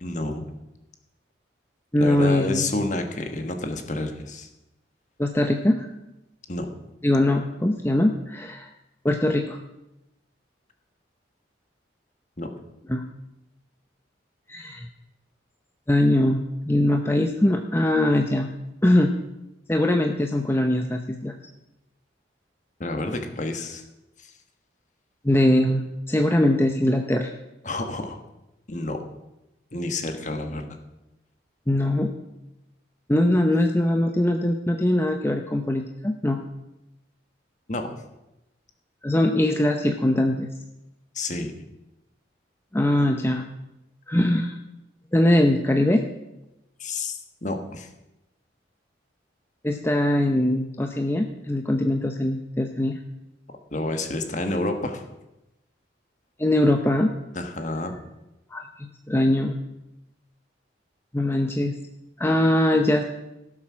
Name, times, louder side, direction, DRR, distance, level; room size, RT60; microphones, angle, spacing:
voice 1, 0.0-0.5 2.0-4.5 6.5-6.7 12.4-12.5 22.8-23.8 24.2-24.3 27.6-28.2 28.7-29.0 29.7-30.8 37.7-38.0 41.1-41.6 46.8-47.9 53.7-55.0 57.3-58.0, left 2 dB, 40° left, 5 dB, 1.4 m, -29 dB
voice 2, 1.9-2.7 5.2-5.9 7.0-8.7 9.0-9.6 12.9-13.0 14.5-14.9 15.9-18.5 18.8-19.1 19.7-21.3 25.2-27.3 31.7-32.1 33.1-36.4 39.0-40.5 42.7-43.4 44.1-44.6 45.1-46.0 49.6-53.0 56.4-57.1 58.5-59.6 61.1-61.7 62.2-63.0, left 1 dB, 10° left, 4 dB, 0.6 m, -22 dB
17.0 x 7.5 x 6.2 m, 0.94 s
head